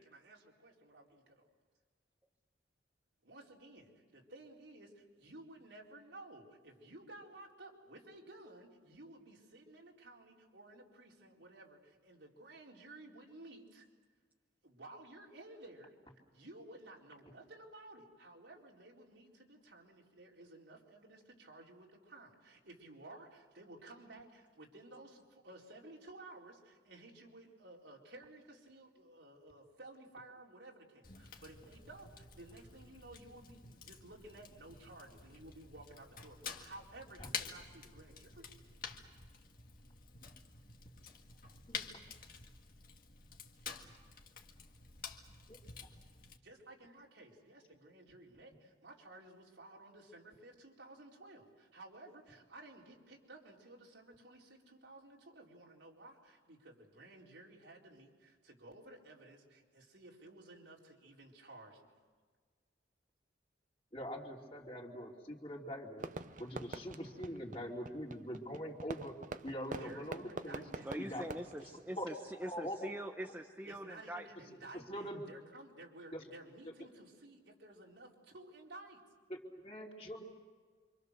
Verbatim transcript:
Can I answer a question without being cut off? Once again, the thing is, you would never know. If you got locked up with a gun, you would be sitting in the county or in the precinct, whatever, and the grand jury would meet. While you're in there, you would not know nothing about it. However, they would meet to determine if there is enough evidence to charge you with the crime. If you are, they will come back within those uh, seventy-two hours and hit you with a uh, uh, carrying concealed uh, uh, felony firearm, whatever the case. But if they don't, the next thing you know, you will be just looking at no charges and you will be walking out the door. However, you cannot see the grand jury. Just like in my case, yes, the grand jury met. My charges was filed on December fifth, two thousand twelve. However, I didn't get picked up until December twenty-sixth, two thousand twelve. You want to know why? Because the grand jury had to meet to go over the evidence and see if it was enough to even charge me. Yeah, I just sat down and do a secret indictment, which is a superseding indictment. We're going over, we already went over the case. So you're saying it's a, it's a, it's a sealed, it's a sealed indictment. It's a sealed indictment. They're, come, they're, they're, they're meeting to see if there's enough to indict. The grand jury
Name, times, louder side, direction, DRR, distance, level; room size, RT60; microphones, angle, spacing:
voice 1, 0.0-1.5 3.2-13.9 14.6-16.0 16.3-38.5 46.4-61.9 69.8-70.9 73.7-79.0, right 2 dB, 90° right, -2 dB, 4.3 m, -55 dB
Fire, 31.0-46.4, left 6 dB, 50° left, 1.9 m, -49 dB
voice 2, 63.9-66.1 66.4-69.1 69.4-70.6 71.0-71.2 72.0-72.1 72.4-72.8 74.7-75.2 76.1-76.2 79.3-80.2, equal, 30° left, -1 dB, 3.2 m, -43 dB
Fireworks, 66.0-72.5, right 2 dB, 45° right, 0.8 m, -47 dB
voice 3, 70.8-74.3, right 1 dB, 10° right, 3 dB, 0.9 m, -43 dB
27.5 x 26.0 x 6.8 m, 1.5 s
head